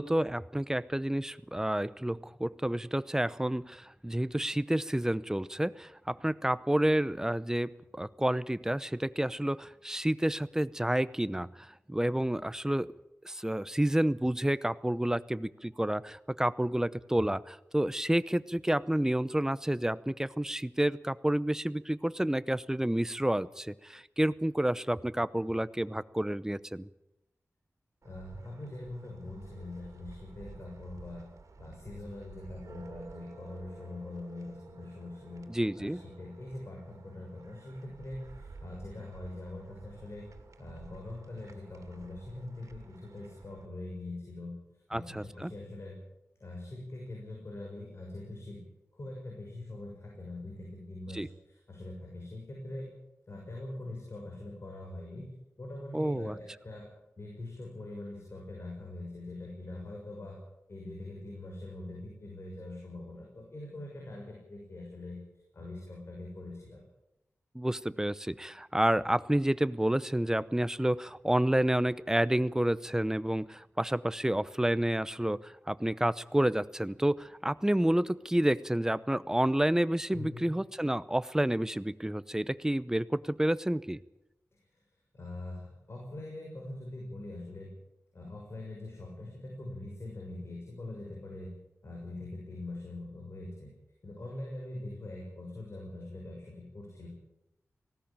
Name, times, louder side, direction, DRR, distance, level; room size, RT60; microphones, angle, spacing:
voice 1, 0.0-12.9 13.2-26.9 35.5-36.0 44.9-45.5 51.1-51.3 55.9-56.3 67.5-84.0, right 1 dB, 10° right, 17 dB, 0.7 m, -29 dB
voice 2, 28.0-31.3 31.6-35.5 35.8-40.2 40.6-46.0 46.4-48.6 48.9-52.9 53.3-55.3 55.6-56.9 57.2-60.4 60.7-65.2 65.5-66.8 80.1-80.5 84.5-84.8 85.1-87.7 88.1-91.5 91.8-93.7 94.0-97.1, left 2 dB, 55° left, -1 dB, 6.6 m, -43 dB
sound 1, 28.0-43.7, right 4 dB, 85° right, 2.5 m, -52 dB
19.0 x 17.0 x 8.7 m, 0.90 s
wide cardioid pair, 75°, 5 cm